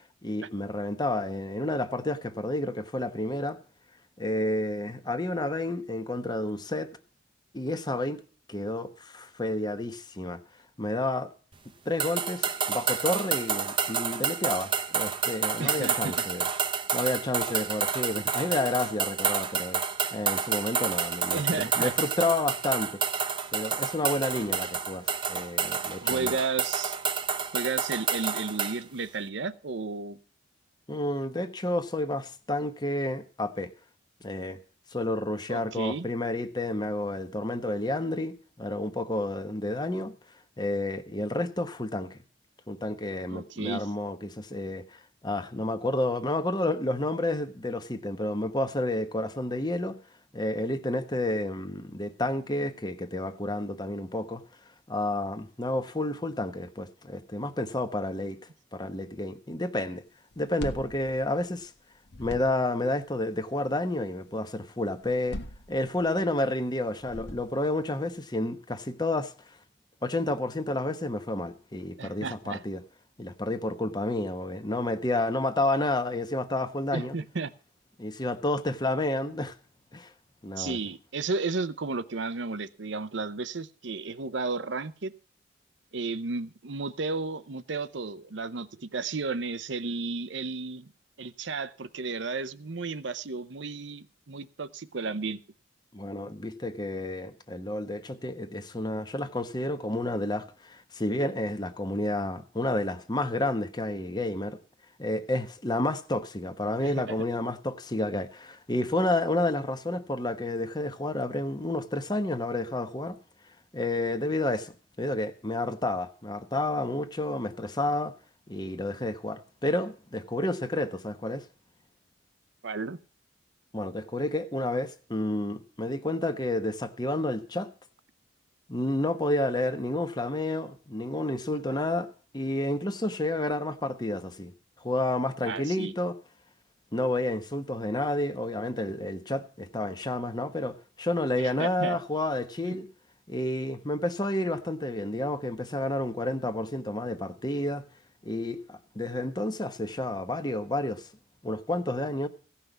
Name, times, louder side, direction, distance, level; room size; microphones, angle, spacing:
voice 1, 0.2-3.6 4.2-7.0 7.5-8.2 8.5-10.4 10.8-11.3 11.8-16.5 16.9-19.8 20.1-23.0 23.5-26.4 30.9-33.7 34.2-34.6 34.9-40.1 40.6-42.2 42.7-50.0 50.3-54.4 54.9-58.4 58.7-60.0 60.4-61.7 62.2-65.4 65.7-69.3 70.0-72.8 73.2-77.2 78.0-79.6 79.9-80.1 80.4-80.8 95.9-104.6 105.0-113.2 113.7-114.7 115.0-118.1 118.5-121.4 123.7-127.7 128.7-134.5 134.8-136.2 136.9-142.9 143.3-147.9 148.2-151.1 151.4-152.3, left 1 dB, 20° left, 1.0 m, -30 dB
sound 1, 12.0-28.8, right 6 dB, 25° right, 0.8 m, -29 dB
voice 2, 15.6-16.1 21.3-21.9 26.0-27.0 27.5-30.2 35.5-36.1 43.3-43.9 72.0-72.6 76.9-77.5 80.6-85.1 85.9-90.9 91.2-95.4 106.8-107.2 122.6-123.0 135.4-135.9 141.4-142.0 142.6-142.8, right 4 dB, 70° right, 0.8 m, -33 dB
sound 2, 60.3-61.8 62.1-62.9 65.0-66.2 67.0-67.8, left 1 dB, 60° left, 1.1 m, -41 dB
16.0 x 5.8 x 8.0 m
head